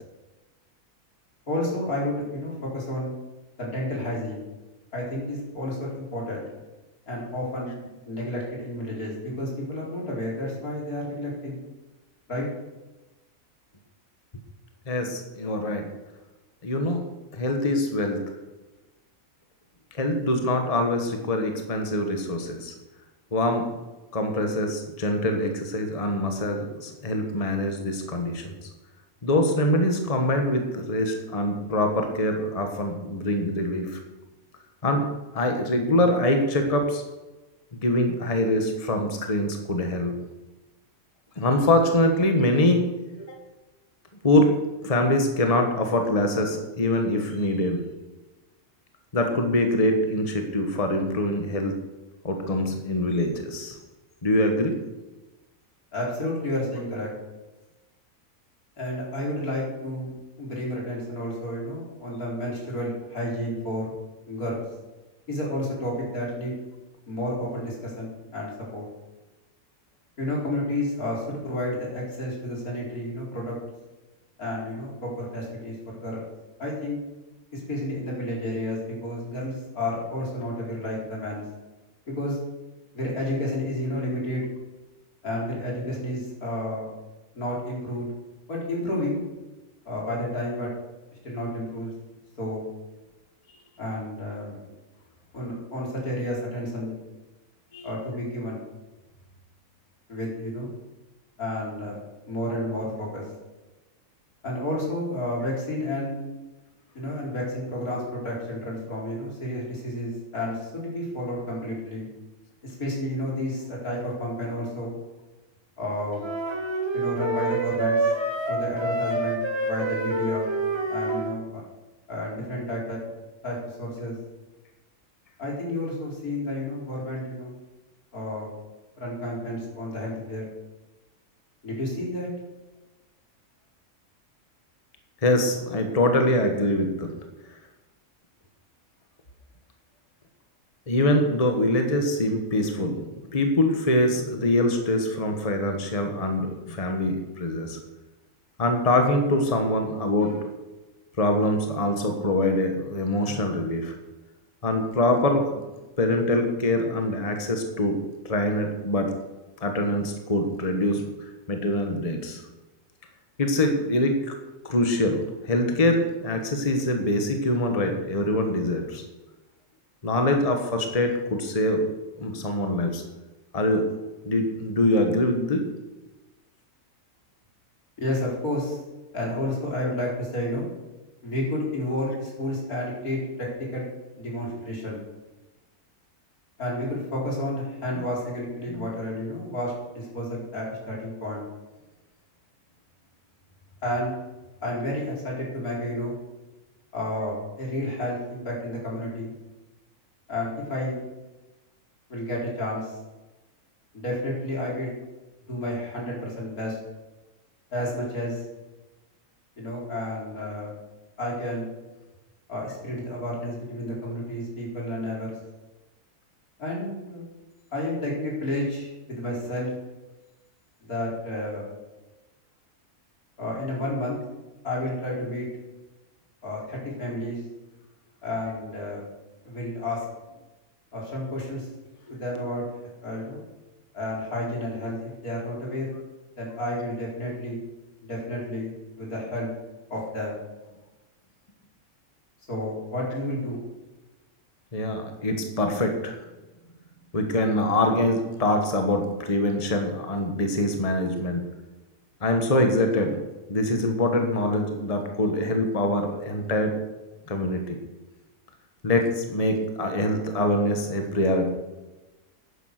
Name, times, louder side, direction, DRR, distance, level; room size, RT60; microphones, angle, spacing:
voice 1, 1.5-3.1 3.6-4.4 4.9-6.5 7.1-7.7 8.1-11.6 12.3-12.5 55.9-57.1 58.8-63.9 64.3-64.6 65.3-66.5 67.1-68.9 70.2-73.6 74.4-76.2 76.6-77.0 77.5-81.4 82.1-82.4 82.9-84.5 85.2-86.9 87.3-88.1 88.5-89.2 89.8-90.7 91.2-91.9 92.4-92.7 93.8-94.6 95.3-96.9 97.8-98.6 100.1-100.7 101.4-103.2 104.4-106.3 106.9-112.1 112.6-114.9 115.8-116.2 116.9-118.1 118.5-120.5 120.9-121.6 122.1-123.0 123.4-124.2 125.4-127.5 128.1-128.6 129.0-130.5 131.6-132.3 178.0-178.8 179.1-180.7 181.2-183.9 184.2-185.0 186.6-191.5 193.8-194.2 194.6-196.1 196.9-199.3 200.3-201.0 202.1-202.9 203.9-205.0 205.5-206.8 207.7-208.4 209.6-210.8 211.2-211.7 212.5-215.4 216.6-217.3 217.7-219.7 220.8-221.7 223.4-224.2 224.6-225.5 226.4-227.4 228.2-229.1 229.4-230.0 230.9-231.7 232.1-232.6 233.0-233.4 233.9-235.9 236.4-237.6 238.0-239.5 239.9-240.4 242.5-243.6, left 1 dB, 80° left, -3 dB, 4.6 m, -31 dB
voice 2, 14.9-15.9 16.6-17.0 17.3-18.2 19.9-22.7 23.3-23.7 24.1-28.7 29.2-34.0 34.8-35.0 35.3-37.0 37.7-40.2 41.4-42.8 43.3-43.4 44.2-44.6 44.8-47.8 49.1-51.8 52.2-53.8 54.2-54.8 97.7-97.9 135.2-137.1 137.5-137.6 140.9-147.8 148.6-150.5 151.2-153.9 154.6-155.6 156.0-159.1 159.6-161.0 161.5-162.4 163.4-164.3 164.6-169.0 170.0-171.8 172.2-173.0 173.5-173.9 174.2-175.6 188.7-188.9 244.7-246.2 247.1-251.4 252.2-253.2 253.5-256.7 257.3-257.8 258.8-261.5, left 1 dB, 25° left, 4 dB, 1.4 m, -24 dB
sound 1, 116.2-121.4, right 2 dB, 20° right, 2.2 m, -27 dB
11.0 x 10.0 x 6.6 m, 1.1 s
omnidirectional pair, 1.5 m